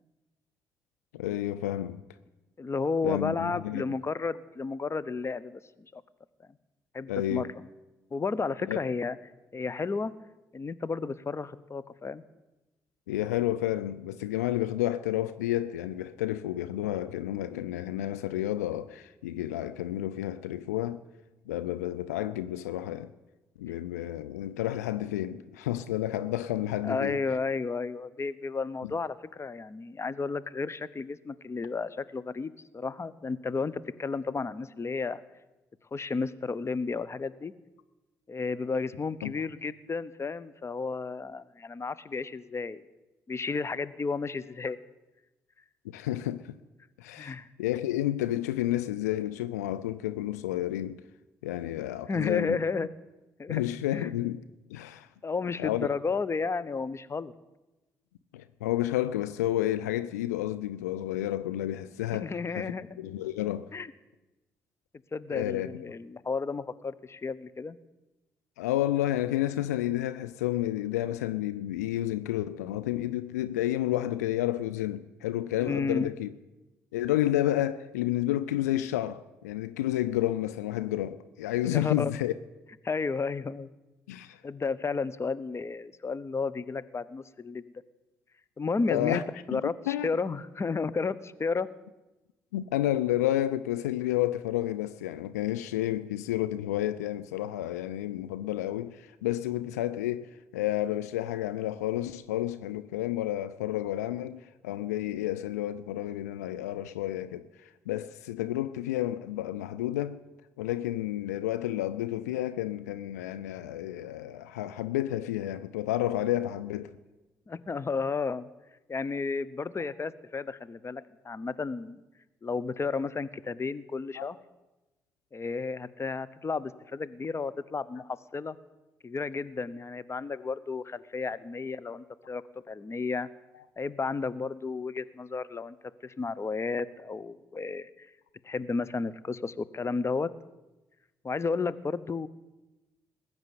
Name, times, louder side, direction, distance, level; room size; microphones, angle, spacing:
voice 1, 1.1-2.0 3.0-3.8 7.1-7.5 8.7-8.8 13.1-21.0 21.5-23.1 23.6-27.2 28.8-28.9 39.2-39.3 45.8-46.4 47.0-51.0 51.4-52.6 53.5-54.4 54.7-55.1 55.6-55.9 58.3-62.3 62.6-62.7 63.0-63.7 65.3-65.7 68.6-76.3 76.9-82.3 84.1-84.4 88.9-89.2 89.5-90.1 92.5-107.5 107.9-110.2 110.6-116.9 124.2-124.3, left 13 dB, 80° left, 0.5 m, -30 dB
voice 2, 2.6-5.6 5.9-6.0 6.9-7.7 8.1-9.2 9.5-10.1 10.5-12.2 26.8-35.2 35.9-37.5 38.3-42.9 43.3-44.8 47.2-47.5 52.1-52.9 53.4-53.6 53.9-54.1 55.2-57.3 62.1-62.9 63.7-63.9 65.1-67.8 75.6-76.1 81.7-82.1 82.8-83.7 84.4-87.7 88.6-89.2 89.5-91.7 117.5-118.5 118.9-122.0 122.4-124.4 125.3-128.6 129.0-132.4 132.7-133.3 133.8-135.8 136.0-138.1 138.4-140.3 141.2-142.3, left 4 dB, 30° left, 0.9 m, -32 dB
19.5 x 7.7 x 9.4 m
figure-of-eight pair, 40°, 8 cm